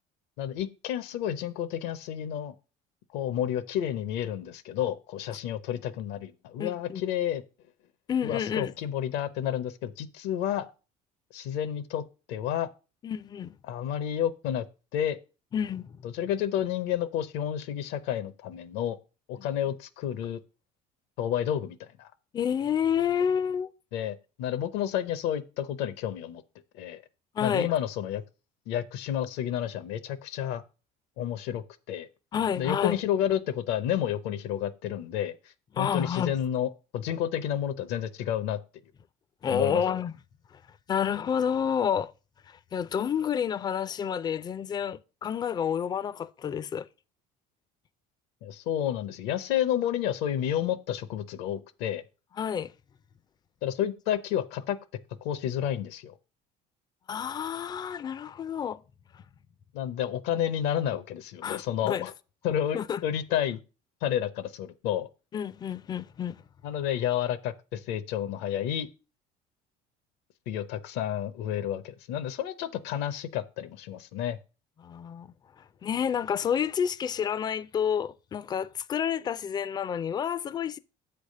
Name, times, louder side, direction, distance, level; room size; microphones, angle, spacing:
voice 1, 0.4-2.5 3.1-7.4 8.2-10.7 11.3-12.0 12.3-12.7 13.6-14.6 14.9-15.2 16.0-19.0 19.3-20.4 21.2-22.1 23.9-26.4 26.7-27.0 27.4-28.2 28.7-30.6 31.2-32.1 32.6-35.4 35.8-38.6 39.5-39.8 48.4-52.0 53.6-54.8 55.2-56.1 59.7-62.1 62.4-63.6 64.0-65.1 66.6-68.9 70.5-74.4, left 10 dB, 75° left, 0.7 m, -30 dB
voice 2, 6.6-7.0 8.1-8.7 13.0-13.5 15.5-15.9 19.4-19.5 22.3-23.7 27.3-27.7 32.3-33.0 35.7-36.3 39.4-40.1 40.9-42.1 42.5-46.9 52.4-52.7 57.1-58.8 59.1-59.2 61.4-62.1 62.7-63.0 65.3-66.4 74.8-75.3 75.8-80.8, left 8 dB, 25° left, 0.3 m, -29 dB
7.9 x 3.4 x 6.4 m
cardioid pair, 130°, 17 cm